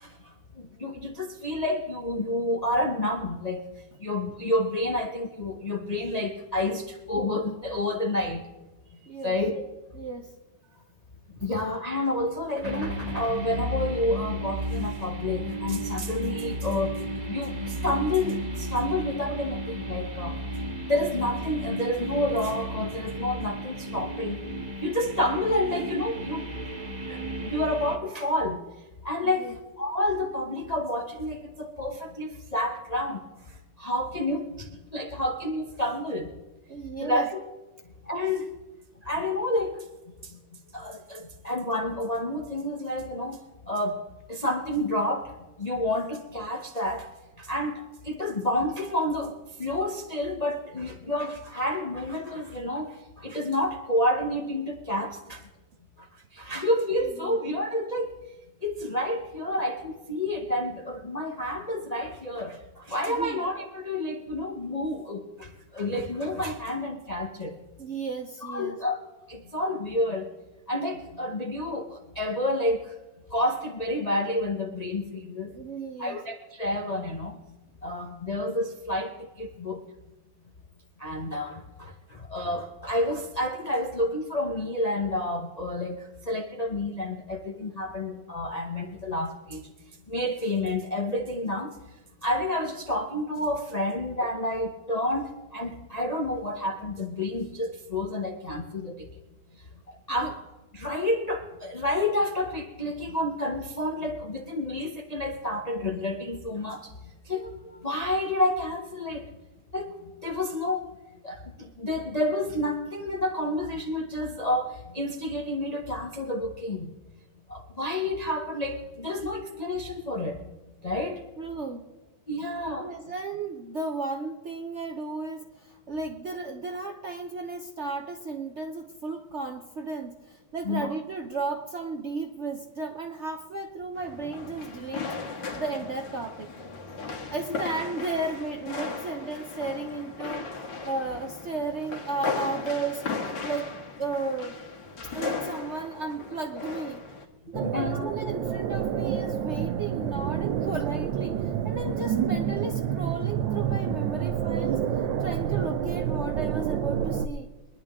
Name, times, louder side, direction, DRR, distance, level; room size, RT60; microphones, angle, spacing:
voice 1, 0.0-3.6 4.0-8.4 9.2-9.6 11.4-17.0 17.3-20.4 20.8-24.4 24.8-26.5 27.1-28.6 29.0-33.3 33.8-36.3 37.0-37.3 38.0-38.5 39.0-39.8 40.2-40.4 40.7-43.4 43.6-45.3 45.6-47.1 47.4-55.4 56.3-58.2 58.6-67.5 68.4-69.0 69.3-70.3 70.7-72.9 73.3-75.5 76.0-77.4 77.8-79.8 81.0-89.7 90.1-91.7 92.2-99.1 99.9-100.4 100.7-106.9 107.2-109.2 109.7-109.9 110.2-110.9 111.2-117.0 117.5-120.4 120.8-121.2 122.3-122.9 130.6-130.9 137.2-137.3 147.6-148.1 151.8-152.0, left 1 dB, 35° left, 2 dB, 0.6 m, -29 dB
voice 2, 9.9-10.4 29.2-29.5 36.7-37.3 57.2-57.4 63.1-63.4 67.8-68.8 75.5-76.2 100.2-100.3 121.4-121.9 122.8-135.1 135.5-136.5 137.3-144.6 145.1-147.0 147.5-154.8 155.2-157.5, right 3 dB, 55° right, 4 dB, 0.8 m, -34 dB
sound 1, 12.6-28.0, right 1 dB, 25° right, 1.6 m, -34 dB
sound 2, 133.9-147.2, left 4 dB, 60° left, 2.0 m, -36 dB
sound 3, 147.5-157.3, right 9 dB, 80° right, 1.4 m, -28 dB
23.5 x 10.5 x 3.6 m, 1.1 s
omnidirectional pair, 2.1 m